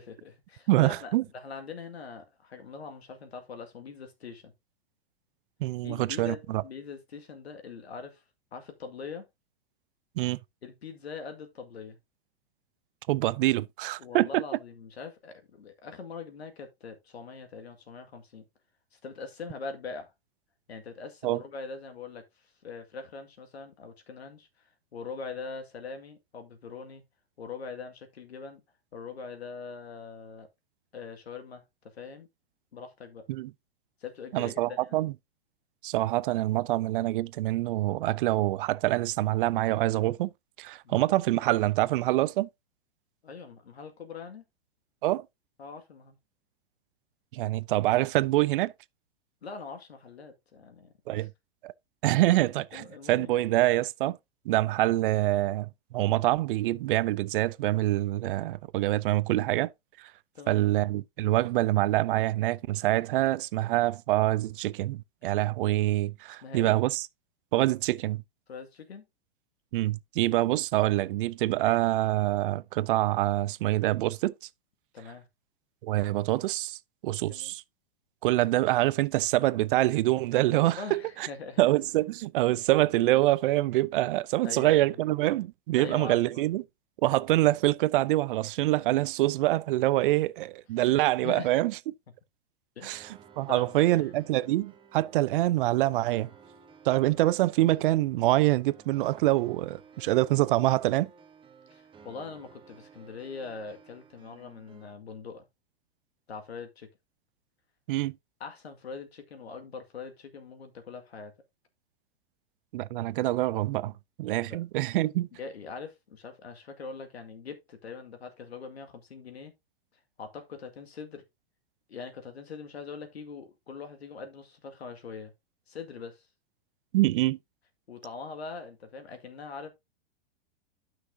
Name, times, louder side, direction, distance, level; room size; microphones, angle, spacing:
voice 1, 0.0-4.5 5.8-8.2 8.5-9.3 10.6-12.0 14.0-18.4 18.9-20.1 20.7-22.2 22.6-24.5 24.9-27.0 27.4-28.6 28.9-30.5 30.9-31.6 31.9-32.3 32.7-33.2 34.0-35.0 40.8-41.0 43.2-44.4 45.6-46.2 49.4-51.3 52.7-53.4 60.3-60.6 66.4-66.8 68.5-69.1 70.4-70.5 74.9-75.2 77.2-77.5 80.8-81.6 84.4-85.1 85.8-86.4 91.2-91.6 92.8-92.9 93.5-94.1 101.7-105.5 106.3-106.9 108.4-111.3 114.4-114.6 115.4-119.5 120.2-121.2 121.9-125.3 125.7-126.3 127.9-129.7, left 5 dB, 85° left, 2.1 m, -42 dB
voice 2, 0.7-1.2 5.6-6.6 10.2-10.4 13.1-14.4 21.2-21.4 33.3-33.5 34.3-35.1 35.8-40.3 40.6-42.5 45.0-45.2 47.3-48.7 51.1-51.3 51.6-51.7 52.0-54.2 54.5-59.7 60.0-60.1 60.5-67.1 67.5-68.2 69.7-74.3 75.8-76.8 77.0-77.6 78.2-81.3 81.6-86.6 87.0-91.7 92.8-93.1 93.4-96.3 96.8-101.1 107.9-108.1 112.7-113.9 114.2-115.3 126.9-127.4, right 16 dB, 55° right, 0.6 m, -25 dB
sound 1, 92.9-104.9, right 6 dB, 15° right, 1.2 m, -55 dB
11.5 x 5.9 x 2.7 m
hypercardioid pair, 120°, 31 cm